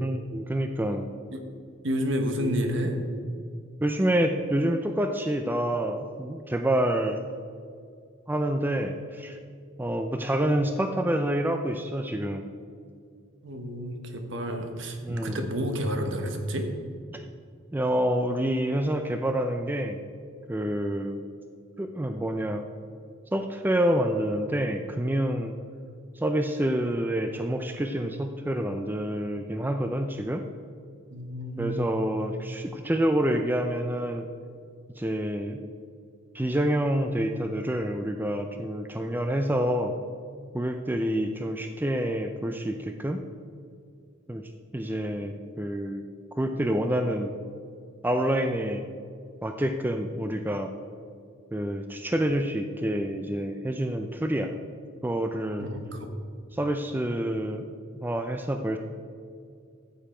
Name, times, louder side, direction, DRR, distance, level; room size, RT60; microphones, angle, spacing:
voice 1, 0.0-1.1 3.8-7.3 8.3-9.4 9.8-12.5 15.0-15.4 17.1-17.2 17.7-20.0 20.5-21.2 21.8-22.7 23.3-25.5 26.2-30.4 31.6-34.3 35.0-35.6 36.3-39.9 40.5-43.2 44.3-46.0 46.3-47.3 48.0-48.9 49.4-50.7 51.5-54.5 55.0-55.7 56.5-57.7 58.0-58.8, right 1 dB, 10° right, 6 dB, 0.4 m, -27 dB
voice 2, 1.8-3.0 13.4-16.7 31.1-31.9 55.6-56.1, equal, 65° right, 5 dB, 1.2 m, -30 dB
14.0 x 7.1 x 4.4 m, 2.3 s
head